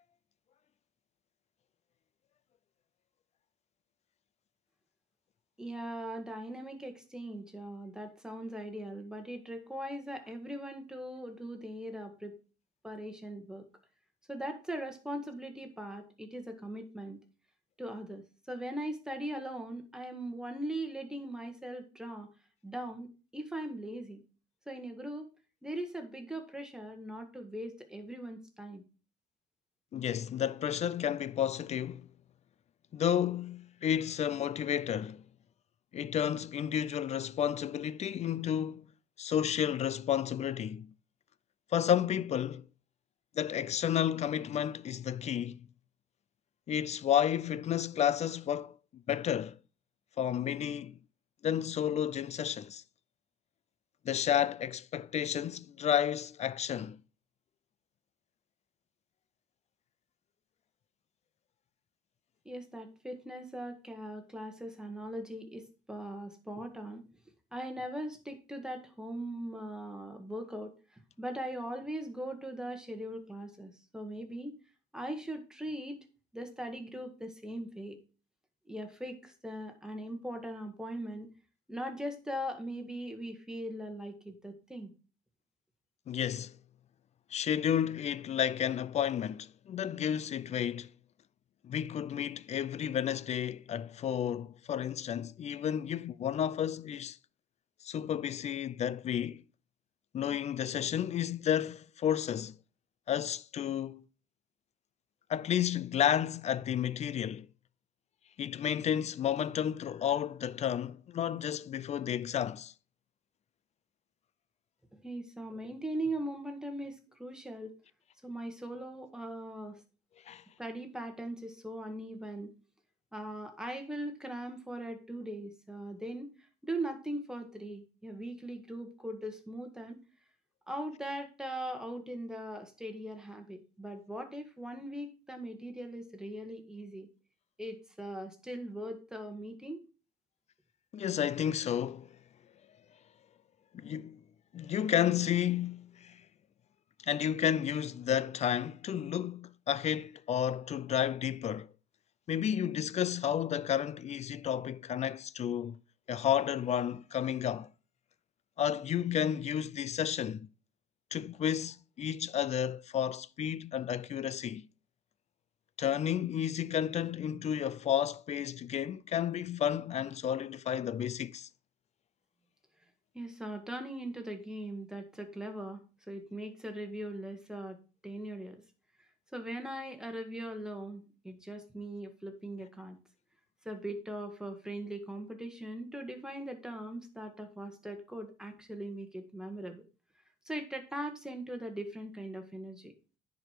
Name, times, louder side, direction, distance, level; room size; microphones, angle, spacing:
voice 1, 5.6-12.4 12.8-13.6 14.3-17.2 17.8-22.3 22.6-24.2 24.7-25.3 25.6-28.8 62.4-67.1 67.5-74.6 74.9-76.0 76.3-78.0 78.7-81.3 81.7-84.9 115.0-117.8 118.2-119.8 120.6-122.5 123.1-126.3 126.6-130.0 130.7-137.1 137.6-139.8 173.1-177.8 178.0-178.6 179.3-183.0 183.6-189.8 190.4-192.9, right 1 dB, 5° right, 1.7 m, -40 dB
voice 2, 29.9-32.1 32.9-35.2 35.9-38.9 39.2-40.9 41.7-42.7 43.4-45.7 46.7-49.6 50.2-51.0 51.4-52.8 54.0-57.0 86.1-86.6 87.3-90.9 91.6-97.2 97.8-99.4 100.1-102.6 103.1-104.0 105.3-107.5 108.4-112.7 120.3-120.4 140.9-142.2 143.7-144.2 144.5-146.2 147.1-151.7 152.3-155.8 156.1-157.7 158.6-160.5 161.1-164.6 165.8-171.5, left 9 dB, 40° left, 0.5 m, -31 dB
10.0 x 4.8 x 4.5 m
cardioid pair, 110°, 17 cm